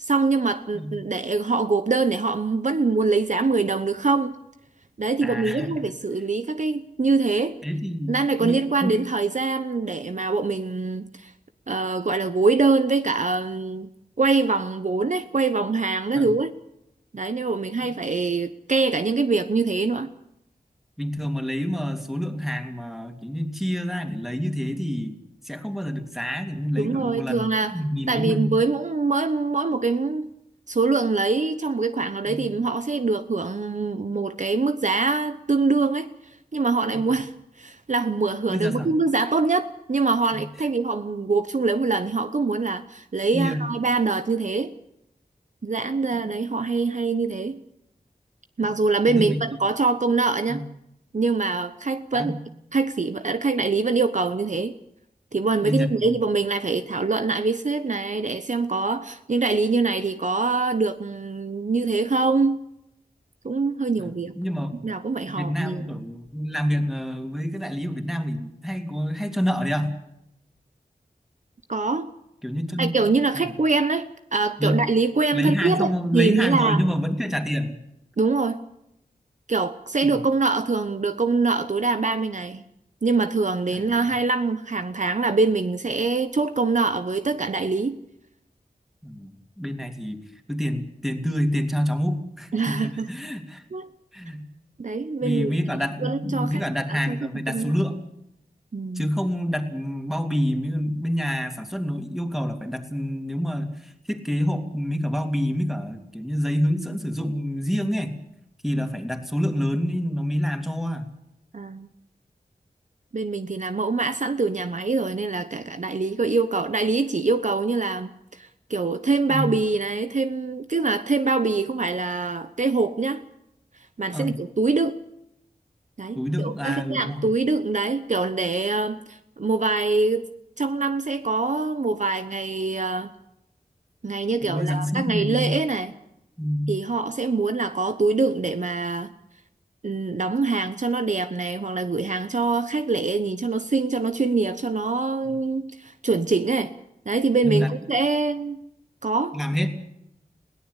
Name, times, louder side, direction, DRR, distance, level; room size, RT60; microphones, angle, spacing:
voice 1, 0.0-4.4 5.0-7.6 8.1-11.3 11.7-13.9 14.2-16.5 17.1-20.1 26.8-27.8 28.1-30.3 30.7-37.3 37.6-44.7 45.6-47.6 48.6-50.6 51.1-52.3 52.7-54.7 55.3-62.6 63.4-64.3 64.8-66.0 71.7-72.1 72.8-74.1 74.3-76.8 78.2-78.6 79.5-82.6 83.0-87.9 92.5-93.1 93.7-93.9 94.8-95.5 96.0-96.6 96.9-97.2 97.5-97.7 98.7-99.1 108.8-108.9 111.5-111.9 113.1-123.2 124.0-125.0 126.0-130.3 130.6-133.1 134.0-135.9 136.7-139.1 139.8-146.7 147.1-148.6 149.0-149.4, right 3 dB, 50° right, 10 dB, 1.0 m, -24 dB
voice 2, 5.2-5.7 7.6-8.1 8.4-8.9 16.1-16.3 21.0-25.2 25.4-28.5 32.3-32.5 36.9-37.2 38.5-38.9 40.3-40.4 43.3-43.6 46.1-46.2 49.1-49.4 50.5-50.6 52.1-52.3 55.6-56.1 64.0-64.7 65.2-69.9 72.4-72.9 73.3-73.4 74.6-74.8 75.3-77.8 80.0-80.2 83.7-84.0 89.0-90.2 90.5-93.6 94.1-94.4 95.2-98.0 98.9-108.1 108.6-111.0 119.3-119.5 124.1-124.3 126.2-127.2 134.4-135.6 136.4-136.7 147.4-147.7 149.3-149.7, equal, ahead, 6 dB, 3.1 m, -27 dB
22.0 x 17.5 x 8.3 m, 0.80 s
wide cardioid pair, 80°, 16 cm